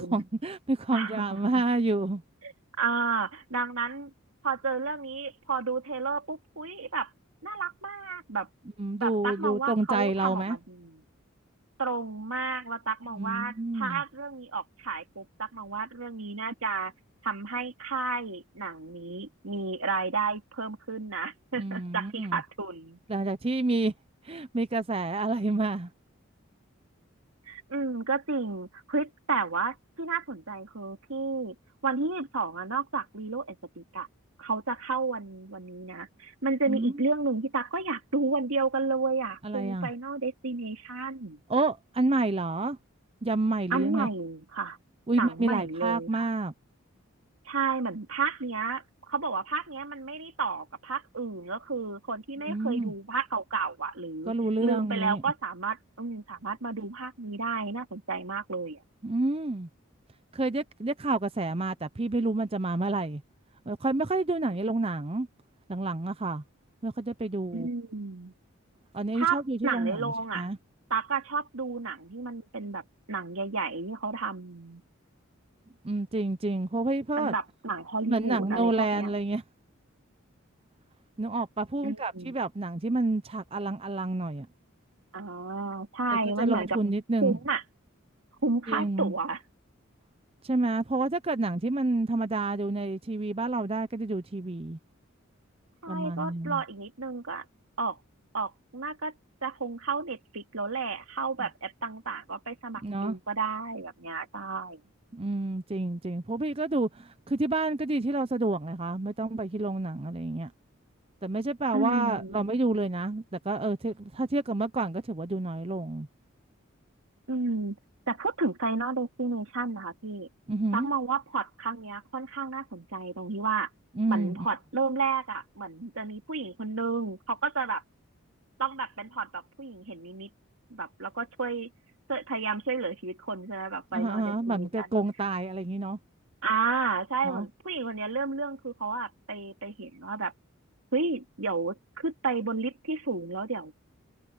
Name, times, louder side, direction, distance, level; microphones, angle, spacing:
voice 1, 0.0-2.2 8.8-10.6 13.2-14.0 21.6-22.4 23.1-23.9 24.2-25.9 36.7-36.9 39.4-39.9 41.5-42.8 43.2-44.1 45.1-46.5 52.5-52.9 54.3-55.2 59.0-59.7 60.3-63.2 63.7-65.3 65.7-66.4 66.8-67.7 68.9-70.6 75.8-77.3 78.1-79.4 81.2-84.5 86.4-87.4 88.7-89.1 90.4-94.8 95.9-96.6 102.8-103.2 105.1-110.5 111.2-116.1 120.5-120.9 124.0-124.5 133.9-136.0 137.2-137.5, right 2 dB, 25° right, 0.6 m, -29 dB
voice 2, 0.9-1.5 2.8-4.1 4.4-7.1 7.4-8.5 9.0-11.0 11.8-16.9 17.2-23.0 27.5-31.6 31.8-34.1 34.4-41.4 43.7-44.8 45.1-46.3 47.5-48.8 49.1-54.3 54.6-58.8 67.5-68.3 69.1-70.5 70.9-74.8 77.2-79.1 81.8-82.3 85.1-86.8 87.2-87.6 88.4-89.4 95.8-97.5 97.8-98.0 98.3-99.1 99.4-104.8 111.7-112.5 117.3-117.8 118.1-120.3 120.7-123.7 124.1-127.8 128.6-130.3 130.7-131.7 132.1-134.9 136.4-140.3 140.9-143.7, right 4 dB, 85° right, 2.6 m, -31 dB
head